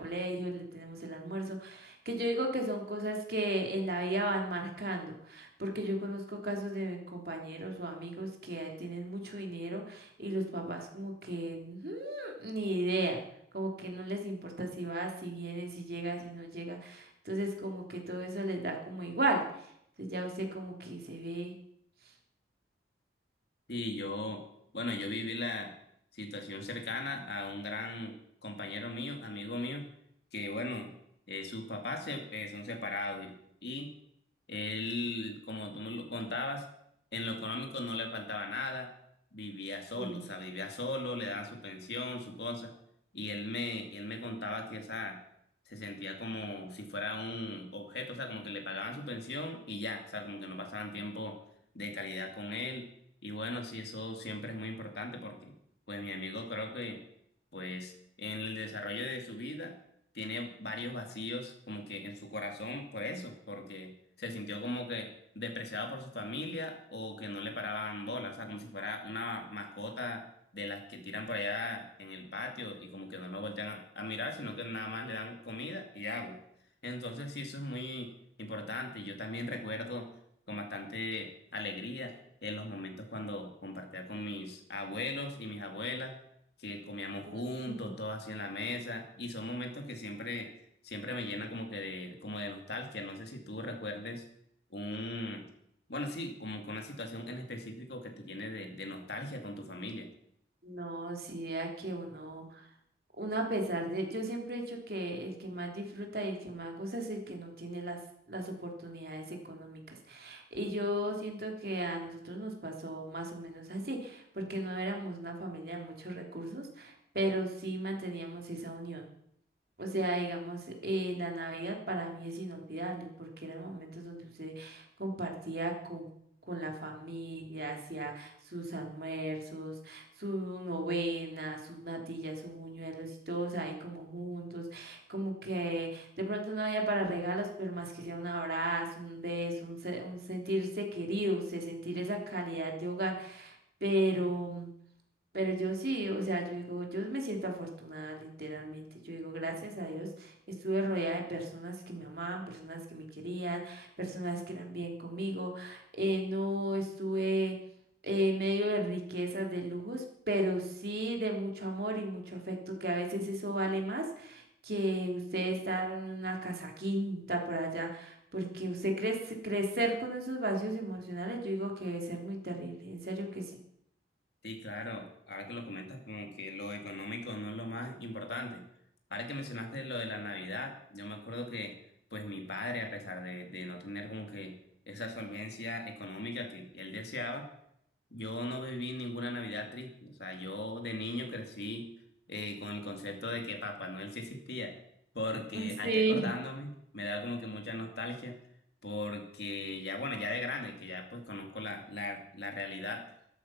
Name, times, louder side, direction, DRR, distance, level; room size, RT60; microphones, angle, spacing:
voice 1, 0.0-13.2 13.5-19.7 20.0-21.5 40.0-40.2 87.1-87.4 87.7-87.9 100.6-102.6 103.2-108.0 108.3-119.1 119.8-126.1 126.5-144.7 145.3-150.3 150.6-157.6 158.0-173.6 195.5-196.3, right 1 dB, 55° right, 2 dB, 3.4 m, -35 dB
voice 2, 23.7-24.4 24.7-25.7 26.1-28.2 28.4-29.9 30.3-30.9 31.3-33.3 33.6-33.9 34.5-36.7 37.1-38.9 39.3-42.7 43.1-45.2 45.7-51.4 51.7-52.9 53.2-55.5 55.9-57.0 57.5-59.7 60.1-63.9 64.2-65.1 65.3-70.2 70.5-76.4 76.8-78.1 78.4-80.1 80.5-82.1 82.4-86.1 86.6-90.5 90.8-94.2 94.7-95.5 95.9-100.1 174.4-178.6 179.1-181.7 182.1-184.6 184.9-187.5 188.1-191.9 192.3-194.7 195.1-198.3 198.8-203.0, left 2 dB, 65° left, 4 dB, 2.3 m, -38 dB
13.5 x 13.5 x 5.9 m, 0.71 s
head